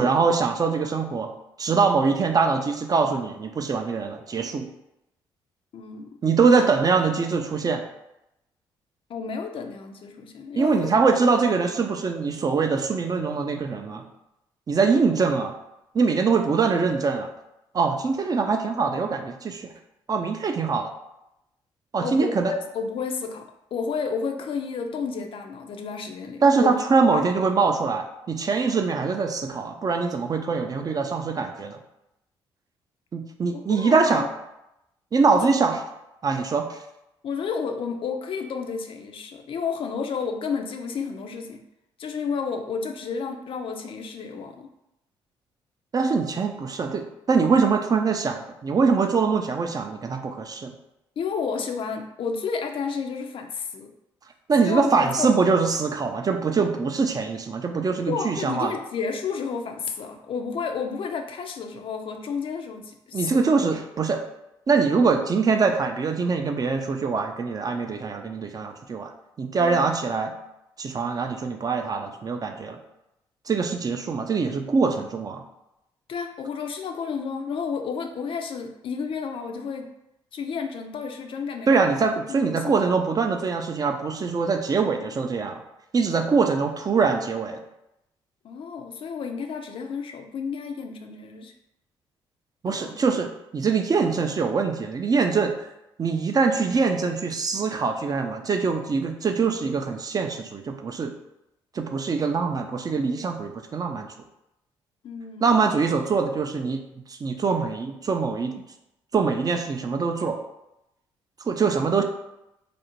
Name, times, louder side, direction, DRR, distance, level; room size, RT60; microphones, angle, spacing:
voice 1, 0.0-1.3 1.6-4.7 6.2-7.8 10.6-14.1 14.7-15.5 15.9-17.3 17.7-19.7 20.1-20.9 21.9-22.5 26.4-31.8 33.1-34.3 35.1-35.8 36.2-36.8 45.9-50.7 54.5-58.7 63.1-64.2 64.7-69.1 69.4-70.3 70.8-72.8 73.5-75.4 81.7-85.6 85.9-87.6 92.6-95.6 96.0-101.1 101.7-104.1 105.4-106.8 107.1-108.6 109.1-110.4 111.5-112.0, right 4 dB, 35° right, 5 dB, 0.4 m, -23 dB
voice 2, 5.7-6.2 9.1-10.9 11.2-11.3 14.8-15.0 22.0-23.5 23.7-26.7 27.1-27.3 27.6-27.7 33.5-34.3 35.3-35.5 37.2-41.6 42.0-44.7 51.2-53.9 54.6-55.5 58.1-63.6 69.6-69.8 76.1-79.9 80.3-82.0 82.3-83.0 88.4-91.5 92.7-93.0 105.0-105.6, left 5 dB, 50° left, 4 dB, 0.4 m, -31 dB
2.4 x 2.1 x 2.9 m, 0.86 s
hypercardioid pair, 50°, 11 cm